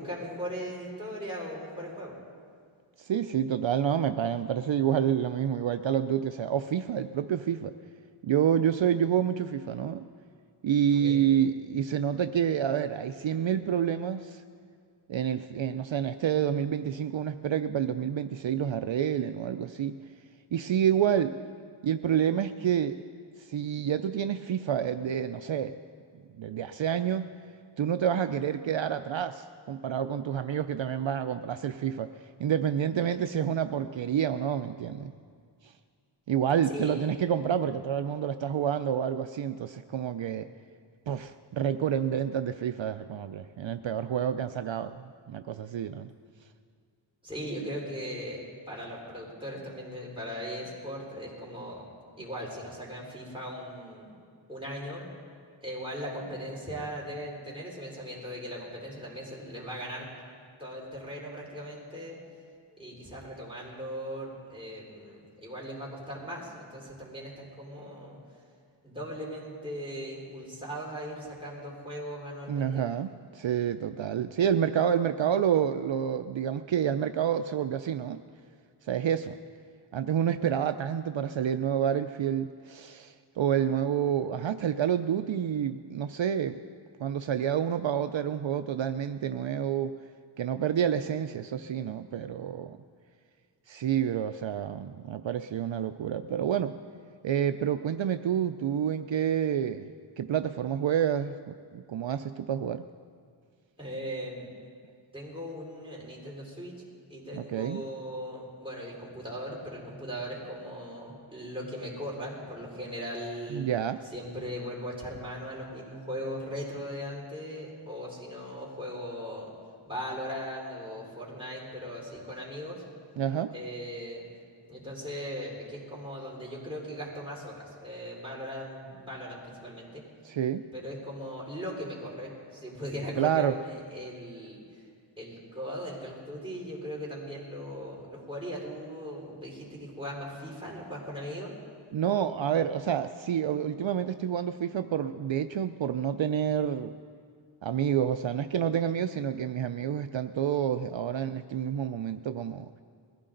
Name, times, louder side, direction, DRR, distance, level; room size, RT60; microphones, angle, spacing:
voice 1, 0.0-2.2 10.9-11.2 33.0-33.1 36.7-36.9 47.2-48.4 48.7-51.9 52.2-54.1 54.5-55.1 55.6-60.1 60.6-62.2 62.8-68.2 68.8-72.8 103.8-104.5 105.1-106.7 107.1-113.6 114.1-119.5 119.8-122.8 123.5-124.2 124.7-130.0 130.7-134.8 135.2-141.5, equal, 10° right, -4 dB, 4.9 m, -38 dB
voice 2, 3.0-7.7 8.2-10.1 10.6-14.4 15.1-19.9 20.5-21.3 21.8-23.0 23.4-25.8 26.4-27.2 27.8-32.1 32.4-35.1 35.6-35.7 36.3-40.5 41.1-46.1 72.5-78.2 78.8-79.4 79.9-86.6 87.0-89.9 90.4-92.8 93.7-96.7 97.2-99.9 100.2-102.8 107.3-107.8 113.5-114.0 123.2-123.5 130.2-130.6 133.2-133.5 141.9-146.9 147.6-152.7, right 9 dB, 70° right, 9 dB, 0.6 m, -28 dB
21.5 x 15.5 x 3.9 m, 2.1 s
wide cardioid pair, 65°, 48 cm